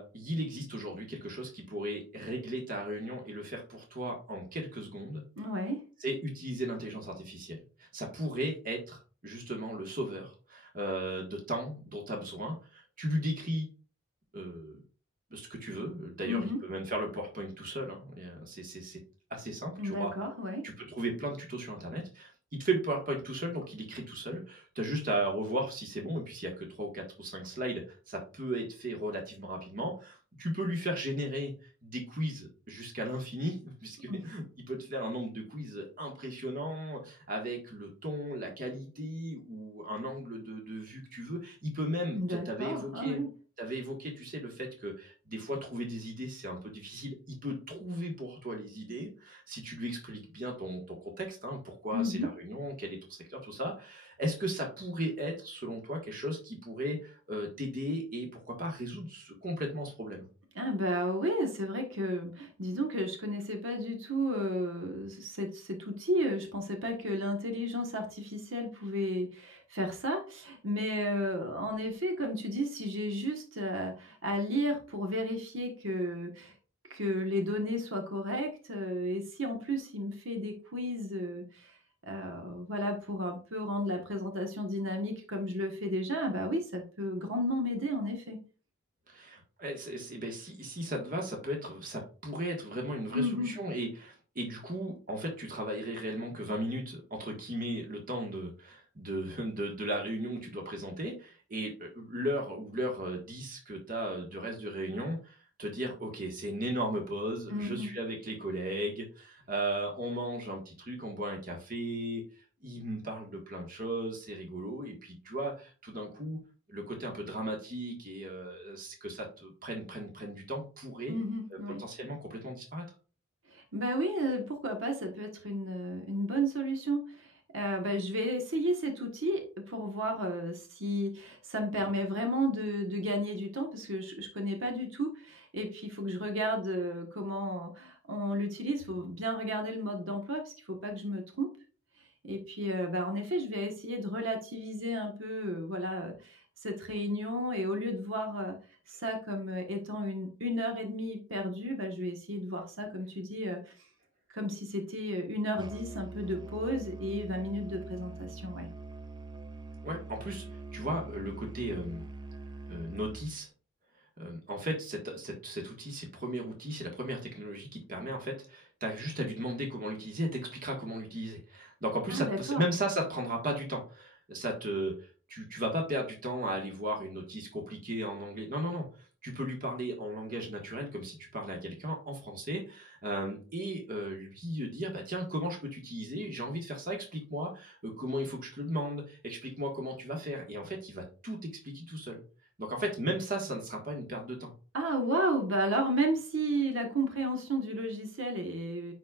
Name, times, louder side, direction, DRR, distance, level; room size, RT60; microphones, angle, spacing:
voice 1, 0.0-5.2 6.0-13.7 14.3-14.8 15.3-19.0 19.3-20.1 20.6-31.5 31.8-43.2 43.6-60.2 89.1-112.2 112.6-116.4 116.7-121.2 121.8-122.8 159.8-162.1 162.7-163.5 164.2-178.9 179.2-192.2 192.6-194.5, right 1 dB, 45° right, 1 dB, 1.6 m, -36 dB
voice 2, 5.4-5.8 16.3-16.6 19.8-20.7 34.1-34.2 42.1-43.3 51.9-52.3 60.5-76.5 76.9-81.7 82.1-88.4 93.1-93.6 107.5-107.9 121.1-121.8 123.5-129.4 129.7-141.5 142.2-148.6 148.9-153.7 154.3-158.7 172.1-172.6 194.7-198.9, equal, 85° right, 4 dB, 1.4 m, -33 dB
Musical instrument, 155.6-163.4, right 2 dB, 20° right, 0.4 m, -44 dB
9.6 x 4.2 x 2.4 m, 0.35 s
head